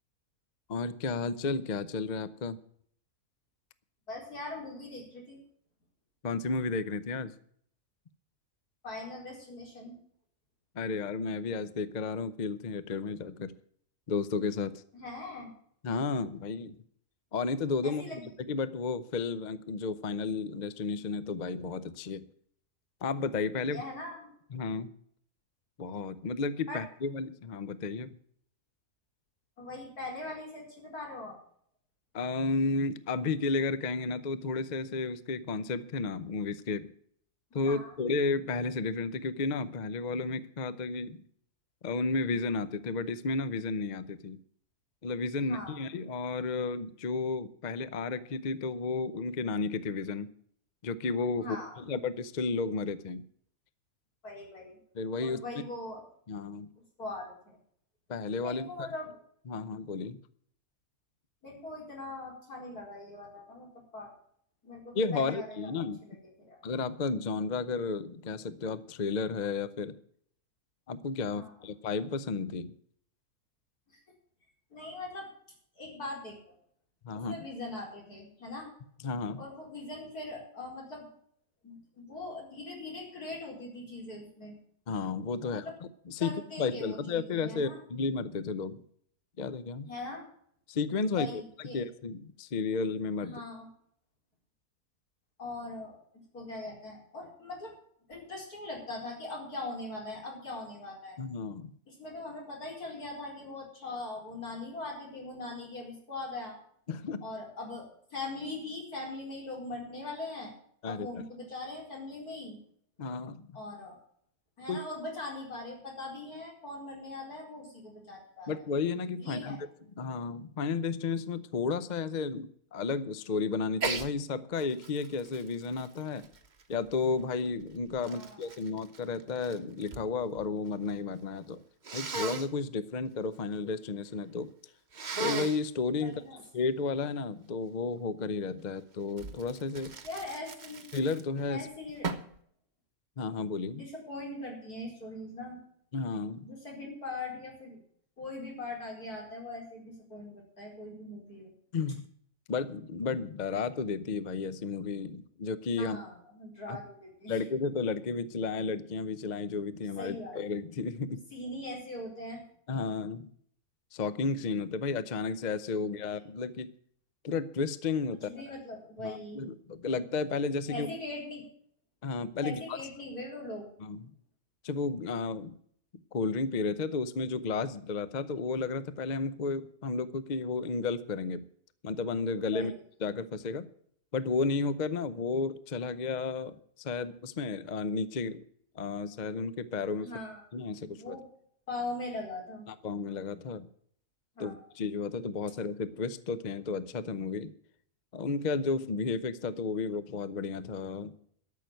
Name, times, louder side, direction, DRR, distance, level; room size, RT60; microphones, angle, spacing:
voice 1, 0.7-2.6 6.2-7.3 10.8-13.5 14.1-14.8 15.8-16.8 17.3-18.1 18.5-22.3 23.0-23.8 24.5-24.9 25.8-28.2 32.1-36.9 37.5-41.2 41.8-44.4 45.0-50.3 50.8-53.2 54.9-55.4 56.3-56.7 58.1-58.7 59.5-60.2 64.9-66.0 66.6-70.0 70.9-72.7 77.0-77.4 79.0-79.4 84.9-85.7 86.1-88.8 89.4-89.9 90.7-91.3 91.7-93.3 101.2-101.7 106.9-107.2 110.8-111.2 113.0-113.5 114.7-114.8 118.5-119.6 120.0-126.2 126.7-131.6 131.9-134.5 135.2-136.2 136.5-139.9 140.9-141.7 143.2-143.8 145.9-146.5 151.7-152.1 152.5-156.0 156.7-156.8 157.3-161.2 162.7-163.3 163.9-166.7 167.2-168.3 169.0-170.9 172.0-172.8 173.8-174.1 174.6-175.6 176.1-181.4 181.8-182.7 183.0-183.7 184.1-188.4 188.8-190.1 190.5-191.2 192.7-193.7 194.4-197.5 198.1-201.1, left 4 dB, 45° left, 15 dB, 0.6 m, -33 dB
voice 2, 4.1-5.4 8.8-9.9 14.9-15.5 17.8-18.2 23.7-24.3 26.7-26.8 29.6-31.4 37.6-37.9 45.4-45.8 51.4-51.8 54.2-54.8 55.2-56.0 57.0-57.6 58.4-59.2 61.4-64.1 64.6-66.6 71.3-71.5 73.9-74.0 74.7-75.3 75.7-76.6 77.1-78.7 79.4-81.1 81.6-84.5 85.4-85.7 86.2-87.8 89.9-90.2 91.1-91.8 93.2-93.7 95.4-97.7 98.1-101.2 101.9-106.6 107.2-110.5 110.8-112.6 113.5-114.0 114.6-118.5 119.2-119.6 128.0-128.5 136.0-136.4 140.0-140.9 141.5-142.1 143.7-145.6 146.4-147.8 148.2-151.5 155.8-157.4 160.0-160.4 161.3-162.4 168.1-169.4 170.7-171.4 172.4-173.7 182.5-182.8 190.0-190.4 190.8-191.2 191.7-192.7 194.4-194.6, left 2 dB, 90° left, -1 dB, 5.0 m, -41 dB
Sneeze, 123.8-124.1 124.6-126.9 127.6-130.1 130.4-131.0 131.8-132.5 134.9-135.7 139.2-141.5 142.0-142.4, right 3 dB, 35° right, 0.9 m, -37 dB
13.5 x 6.7 x 9.0 m, 0.63 s
omnidirectional pair, 1.6 m